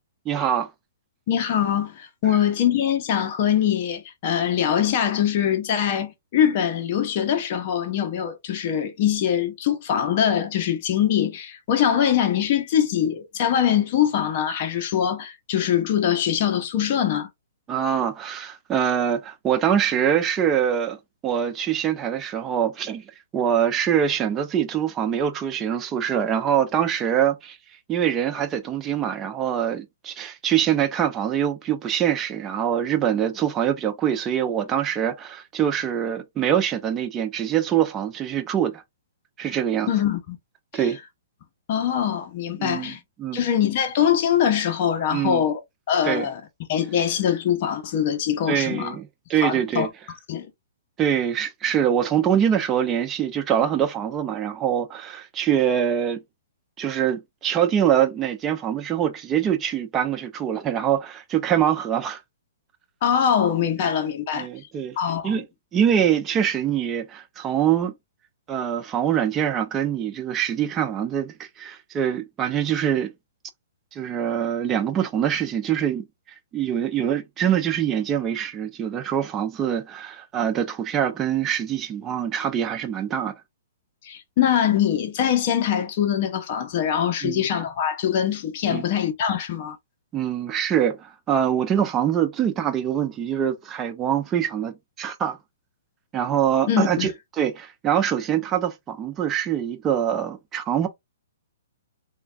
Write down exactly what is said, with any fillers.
你好。你好，我今天想和你呃聊一下，就是在日本留学的时候，你有没有就是一些租房的，就是经历？我想问一下，你是自己在外面租房呢，还是说就是住的学校的宿舍呢？啊，呃，我当时是我去仙台的时候，我是选择自己租房，没有住学生宿舍。然后当时因为人还在东京嘛，然后去去仙台看房子又又不现实，然后日本的租房又比较贵，所以我当时就是没有选择那间，直接租了房子就去住的，是这个样子。嗯，对。哦，明白，嗯嗯就是你在东京的时候，然嗯，后对呃联联系的租房子的机构是吗？对对对对。对，是是的，我从东京的时候联系，就找了很多房子嘛，然后去就是敲定了哪间房子之后，直接就去搬过去住了，然后就开盲盒嘛。哦，我明白了，明白。对对，因哦。为因为确实你从呃房屋软件上跟你这个实地看房子，这完全就是就是两个不同的事情，就是有的有的真的就是眼见为实，有的时候房子呃的图片儿跟实际情况差别还是蛮大的。那你在仙台租的那个房子，然后实际嗯上的话就跟图片不嗯。太一样，是吗？嗯，是，呃，我这个房子最大的一个问题就是采光非常的差。然后就嗯对，然后首先它的房子是一个长方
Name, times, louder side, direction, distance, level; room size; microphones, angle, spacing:
voice 1, 0.3-0.7 17.7-23.0 23.3-27.6 27.9-38.8 39.4-39.9 40.7-41.0 42.6-42.9 43.2-43.4 45.1-45.4 46.0-46.3 48.5-49.9 51.0-56.2 56.8-62.2 64.4-64.9 65.2-65.4 65.7-67.9 68.5-73.1 73.9-76.0 76.5-83.3 87.2-87.4 88.7-88.8 90.1-95.4 96.1-97.1 97.4-100.9, right 9 dB, 20° right, 0.4 m, -24 dB
voice 2, 1.3-17.3 39.9-40.4 41.7-43.0 43.3-45.6 45.9-46.4 46.7-49.0 49.4-49.9 50.3-50.5 63.0-64.5 65.0-65.4 84.0-89.8 96.7-97.1, left 9 dB, 45° left, 0.7 m, -23 dB
3.2 x 2.2 x 2.4 m
hypercardioid pair, 140°, 0 cm